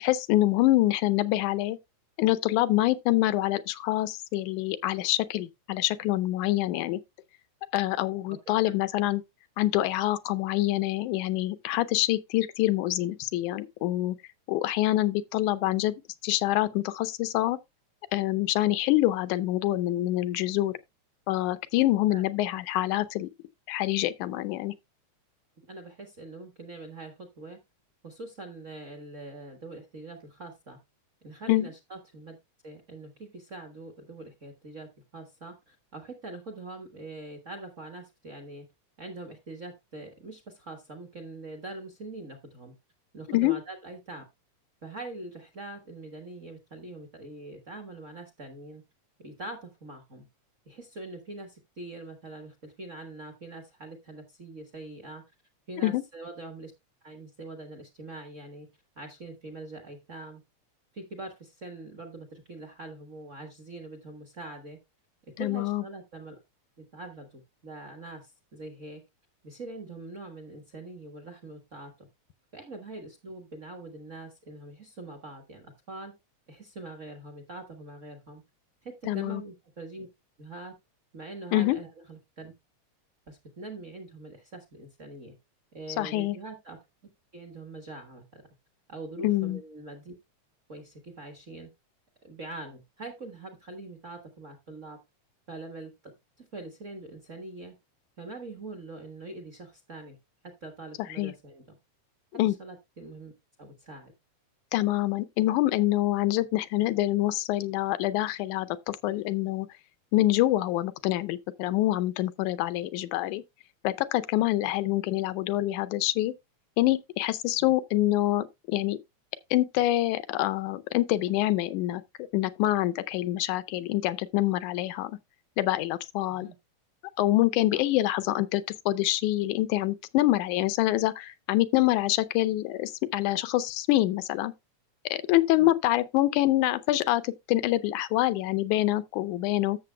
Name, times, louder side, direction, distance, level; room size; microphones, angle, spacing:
voice 1, 0.0-1.8 2.2-7.0 7.7-9.2 9.6-14.2 14.5-17.6 18.1-20.8 21.3-23.3 23.7-24.7 31.5-31.7 43.3-43.5 55.8-56.0 65.4-65.8 79.1-79.4 81.5-81.8 86.0-86.4 89.2-89.6 101.2-101.3 102.4-102.5 104.7-109.7 110.1-113.4 113.8-116.3 116.8-119.0 119.5-122.0 122.3-125.1 125.6-126.5 127.2-134.5 135.1-139.8, left 16 dB, 90° left, 2.1 m, -26 dB
voice 2, 8.3-8.7 22.1-22.2 25.7-27.6 28.0-30.8 31.2-32.4 32.6-38.7 39.0-42.7 43.1-44.3 44.8-48.8 49.2-50.3 50.6-55.2 55.7-56.7 57.0-58.7 59.0-60.4 60.9-64.8 65.4-66.4 66.8-69.0 69.4-72.1 72.5-76.1 76.5-78.4 78.8-80.1 80.4-80.8 81.1-82.5 83.3-85.4 85.7-86.8 87.3-88.4 88.9-90.2 90.7-91.7 92.2-95.0 95.5-95.9 96.4-97.7 98.2-100.2 100.4-101.8 102.3-103.3 103.6-104.1 114.6-114.7 126.3-126.5 127.7-127.8 135.6-135.7, right 2 dB, 50° right, 0.9 m, -43 dB
13.5 x 6.9 x 2.2 m
omnidirectional pair, 3.4 m